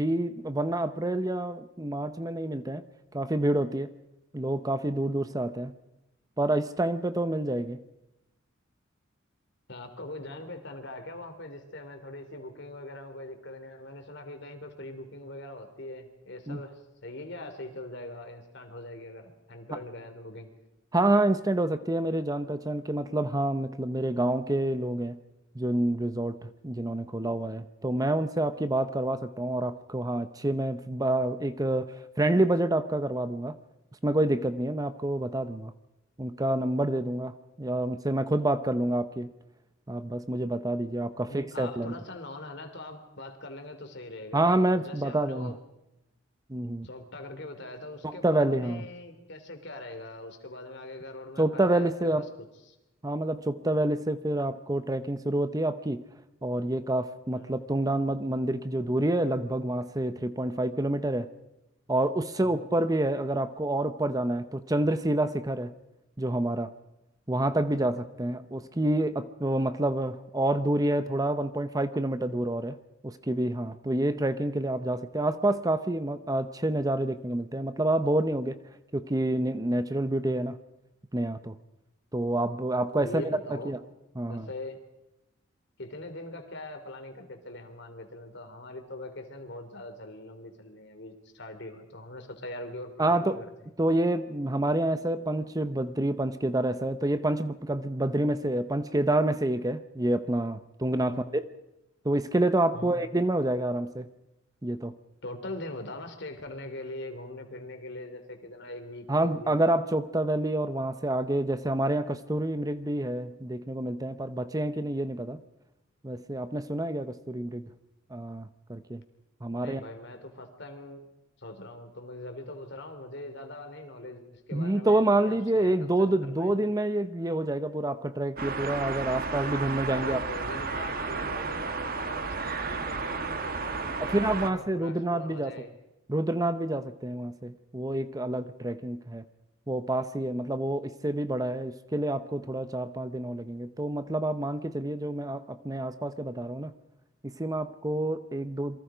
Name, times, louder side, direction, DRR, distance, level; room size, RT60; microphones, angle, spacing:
voice 1, 0.0-2.8 3.1-3.9 4.3-5.7 6.4-7.8 16.5-16.6 20.9-25.2 25.5-33.6 34.0-35.7 36.2-39.3 39.9-41.9 44.3-45.6 46.5-46.9 48.0-48.9 51.4-52.2 53.0-56.0 56.4-61.3 61.9-65.7 66.2-66.7 67.3-72.8 73.0-78.6 78.9-80.6 81.1-81.5 82.1-83.4 83.6-83.8 84.2-84.5 93.0-93.4 93.8-101.5 102.0-104.1 104.6-104.9 109.1-115.4 116.0-117.7 118.1-119.0 119.4-119.8 124.5-130.2 134.0-135.5 136.1-139.2 139.7-146.7 147.2-148.8, right 1 dB, 20° right, 11 dB, 0.8 m, -28 dB
voice 2, 9.7-20.5 41.3-45.6 46.8-52.2 52.7-52.8 57.3-57.5 62.4-62.7 67.8-67.9 82.9-83.7 84.2-84.8 85.8-93.7 101.0-101.2 102.7-103.0 105.2-109.5 119.5-121.1 121.4-126.6 129.9-135.7, left 2 dB, 60° left, 6 dB, 3.5 m, -42 dB
sound 1, 128.4-134.5, right 4 dB, 45° right, 1.4 m, -33 dB
28.0 x 23.0 x 5.1 m, 0.94 s
head